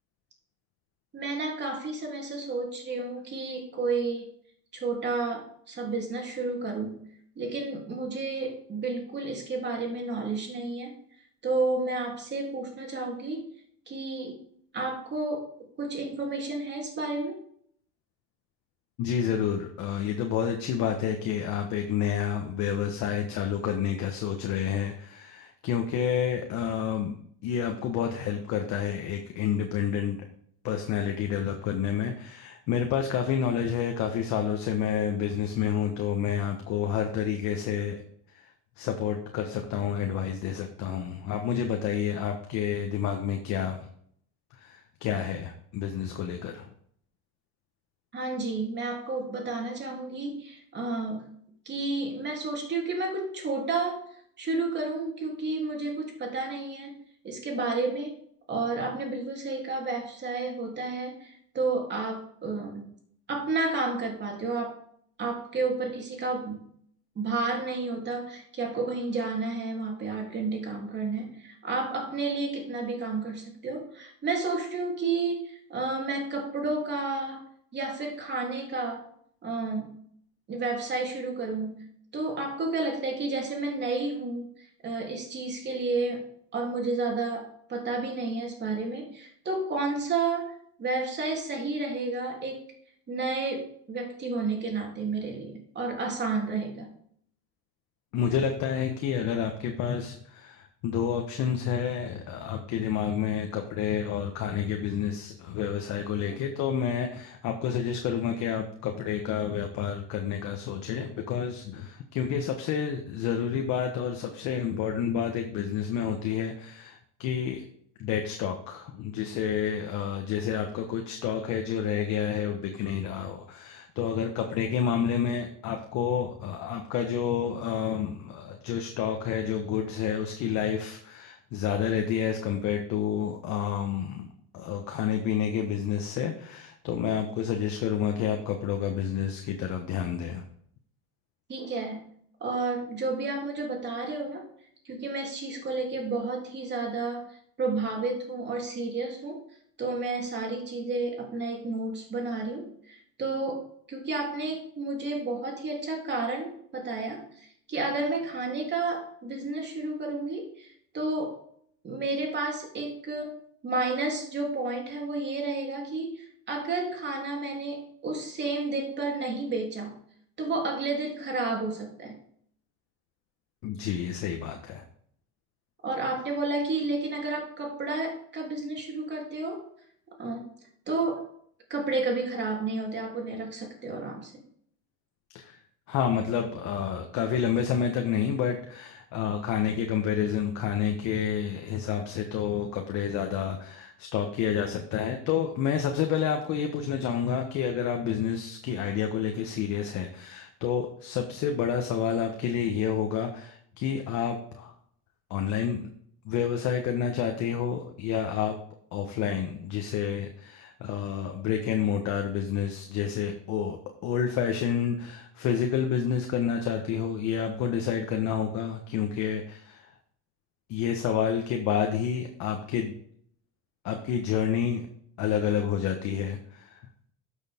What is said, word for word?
मैं ना काफी समय से सोच रही हूँ कि कोई छोटा सा बिजनेस शुरू करूँ, लेकिन मुझे बिल्कुल इसके बारे में नॉलेज नहीं है। तो मैं आपसे पूछना चाहूँगी कि आपको कुछ इन्फॉर्मेशन है इस बारे में। जी ज़रूर। अ, ये तो बहुत अच्छी बात है कि आप एक नया व्यवसाय चालू करने का सोच रहे हैं, क्योंकि अ, ये आपको बहुत हेल्प करता है एक इंडिपेंडेंट पर्सनालिटी डेवलप करने में। मेरे पास काफ़ी नॉलेज है, काफ़ी सालों से मैं बिज़नेस में हूँ, तो मैं आपको हर तरीके से सपोर्ट कर सकता हूँ, एडवाइस दे सकता हूँ। आप मुझे बताइए, आपके दिमाग में क्या क्या है बिज़नेस को लेकर। हाँ जी, मैं आपको बताना चाहूँगी अ, कि मैं सोचती हूँ कि मैं कुछ छोटा शुरू करूँ, क्योंकि मुझे कुछ पता नहीं है इसके बारे में। और आपने बिल्कुल सही कहा, व्यवसाय होता है तो आप अ, अपना काम कर पाते हो। आप आपके ऊपर किसी का भार नहीं होता कि आपको कहीं जाना है, वहां पे आठ घंटे काम करना है। आप अपने लिए कितना भी काम कर सकते हो। मैं सोचती हूँ कि अ, मैं कपड़ों का या फिर खाने का अ, व्यवसाय शुरू करूं। तो आपको क्या लगता है कि जैसे मैं नई हूं अ, इस चीज के लिए, और मुझे ज्यादा पता भी नहीं है इस बारे में, तो कौन सा व्यवसाय सही रहेगा एक नए व्यक्ति होने के नाते मेरे लिए, और आसान रहेगा। मुझे लगता है कि अगर आपके पास दो ऑप्शंस है आपके दिमाग में, कपड़े और खाने के बिजनेस व्यवसाय को लेके, तो मैं आपको सजेस्ट करूंगा कि आप कपड़े का व्यापार करने का सोचें। बिकॉज़ क्योंकि सबसे ज़रूरी बात और सबसे इम्पोर्टेंट बात एक बिजनेस में होती है कि डेड स्टॉक, जिसे अ, जैसे आपका कुछ स्टॉक है जो रह गया है, वो बिक नहीं रहा हो। तो अगर कपड़े के मामले में आपको अ, आपका जो अम, जो स्टॉक है, जो गुड्स है, उसकी लाइफ ज़्यादा रहती है एज़ कम्पेयर टू खाने पीने के बिजनेस से। तो मैं आपको सजेस्ट करूँगा कि आप कपड़ों का बिजनेस की तरफ ध्यान दें। ठीक है। और जो भी आप मुझे बता रहे हो ना, क्योंकि मैं इस चीज़ को लेके बहुत ही ज़्यादा प्रभावित हूँ और सीरियस हूँ, तो मैं सारी चीज़ें अपना एक नोट्स बना रही हूँ। तो क्योंकि आपने एक मुझे बहुत ही अच्छा कारण बताया कि अगर मैं खाने का बिजनेस शुरू करूँगी, तो मेरे पास एक माइनस जो पॉइंट है वो ये रहेगा कि अगर खाना मैंने उस सेम दिन पर नहीं बेचा, तो वो अगले दिन खराब हो सकता है। जी, ये सही बात है। और आपने बोला कि लेकिन अगर आप कपड़ा का बिजनेस शुरू करते हो अ, तो कपड़े कभी खराब नहीं होते, आप उन्हें रख सकते हो आराम से। हाँ, मतलब काफ़ी लंबे समय तक नहीं, बट खाने के कंपैरिजन, खाने के हिसाब से तो कपड़े ज़्यादा स्टॉक किया जा सकता है। तो मैं सबसे पहले आपको ये पूछना चाहूँगा कि अगर आप बिज़नेस की आइडिया को लेके सीरियस हैं, तो सबसे बड़ा सवाल आपके लिए ये होगा कि आप ऑनलाइन व्यवसाय करना चाहते हो या आप ऑफलाइन, जिसे ब्रिक एंड मोटार बिजनेस, जैसे ओल्ड फैशन फिजिकल बिजनेस करना चाहती हो। ये आपको डिसाइड करना होगा, क्योंकि ये सवाल के बाद ही आपके आपकी जर्नी अलग अलग हो जाती है।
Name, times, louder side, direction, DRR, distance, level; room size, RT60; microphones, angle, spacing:
voice 1, 1.1-4.3 4.7-7.1 7.4-10.9 11.4-13.4 13.9-14.4 14.7-15.5 15.8-17.4 48.1-51.3 51.6-54.0 54.4-57.0 57.2-58.2 58.5-62.9 63.3-64.8 65.2-66.6 67.1-77.4 77.7-79.1 79.4-80.0 80.5-81.9 82.1-86.3 86.5-90.5 90.8-92.6 93.1-96.9 106.3-106.4 141.5-142.0 142.4-144.4 144.8-149.4 149.8-161.4 161.8-170.0 170.4-172.2 175.8-179.6 180.2-180.5 180.9-181.2 181.7-184.3, right 3 dB, 35° right, 1 dB, 3.3 m, -31 dB
voice 2, 19.0-27.1 27.4-30.2 30.6-38.0 38.3-38.4 38.8-43.9 44.6-46.7 98.1-117.6 118.0-134.3 134.5-140.4 173.6-174.8 185.3-185.6 185.9-204.7 205.3-205.9 206.2-208.6 208.9-219.9 220.7-223.0 223.8-224.9 225.2-226.8, left 8 dB, 60° left, 4 dB, 1.3 m, -29 dB
12.5 x 6.5 x 3.7 m, 0.64 s
supercardioid pair, 110°, 32 cm